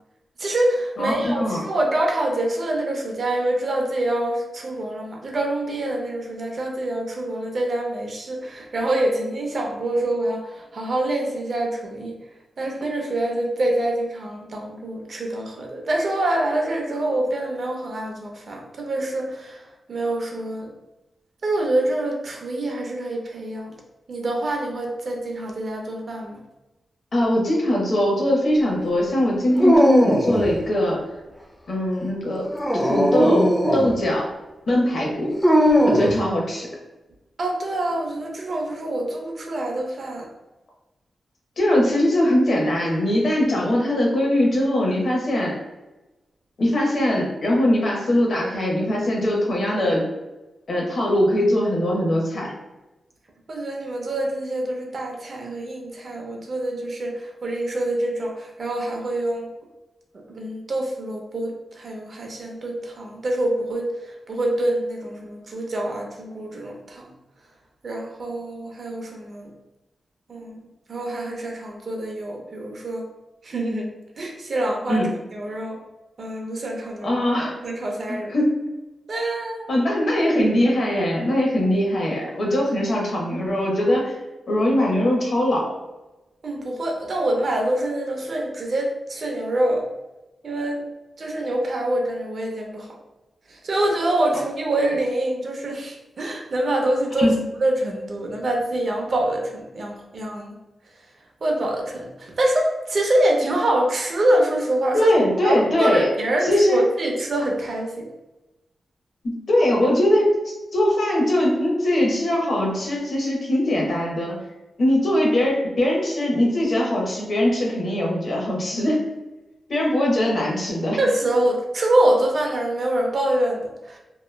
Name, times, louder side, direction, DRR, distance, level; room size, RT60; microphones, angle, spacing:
voice 1, 0.4-12.2 12.6-19.6 19.9-20.7 21.4-23.7 24.1-26.4 37.4-40.3 53.5-59.5 60.3-67.1 67.8-69.5 70.3-73.0 73.4-73.9 74.2-75.8 76.2-77.2 77.6-78.3 79.1-79.7 86.4-89.9 90.4-90.8 91.2-92.9 93.5-97.3 97.6-100.5 101.4-105.1 105.4-108.1 121.0-124.0, right 1 dB, 55° right, 1 dB, 0.5 m, -25 dB
voice 2, 1.0-1.6 27.1-31.0 31.7-34.3 34.7-35.4 35.9-36.7 41.6-45.6 46.6-50.1 50.7-52.5 74.9-75.1 77.0-77.6 78.1-78.6 79.7-84.1 84.5-85.8 97.2-97.4 104.9-106.1 106.4-106.8 109.2-110.3 110.7-114.4 114.8-119.0 119.7-121.0, left 1 dB, 55° left, -2 dB, 0.8 m, -21 dB
Dog, 29.6-30.5 32.5-33.9 35.4-36.2, equal, 5° left, 0.4 m, -18 dB
2.8 x 2.1 x 2.2 m, 1.0 s
wide cardioid pair, 105°, 0 cm